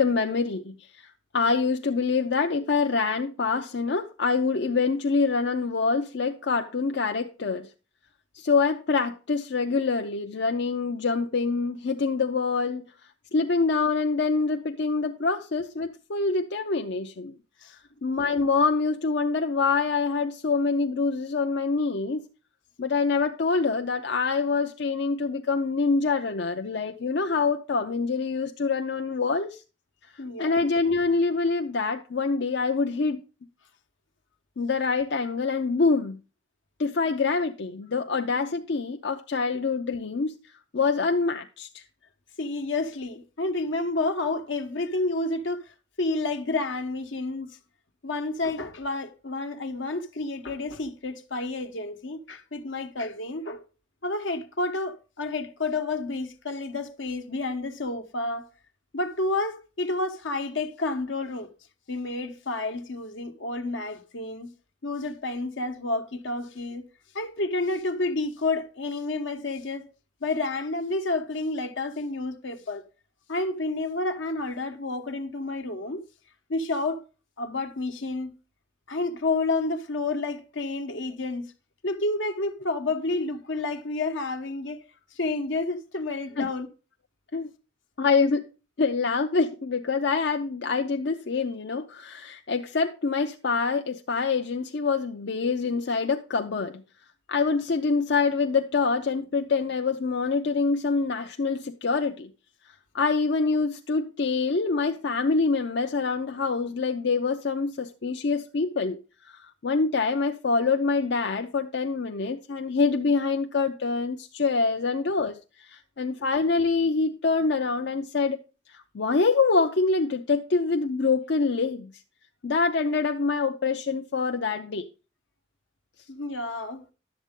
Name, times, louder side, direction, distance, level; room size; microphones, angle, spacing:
voice 1, 0.0-7.7 8.3-12.9 13.3-17.3 18.0-22.2 22.8-29.6 30.4-33.2 34.6-36.2 36.8-40.3 40.7-41.8 86.4-86.5 87.3-87.5 88.0-88.4 88.8-96.8 97.3-102.3 102.9-109.0 109.3-118.4 118.7-121.9 122.4-124.9, left 4 dB, 60° left, 0.6 m, -25 dB
voice 2, 30.2-30.7 42.4-45.6 46.0-47.6 48.0-53.7 54.0-58.5 58.9-61.5 61.9-64.5 64.8-66.9 67.1-69.9 70.2-72.8 73.3-76.0 76.5-77.0 77.4-78.3 78.9-81.5 81.8-84.8 85.1-86.7 126.1-126.8, left 2 dB, 80° left, 1.1 m, -30 dB
11.5 x 8.1 x 3.7 m
head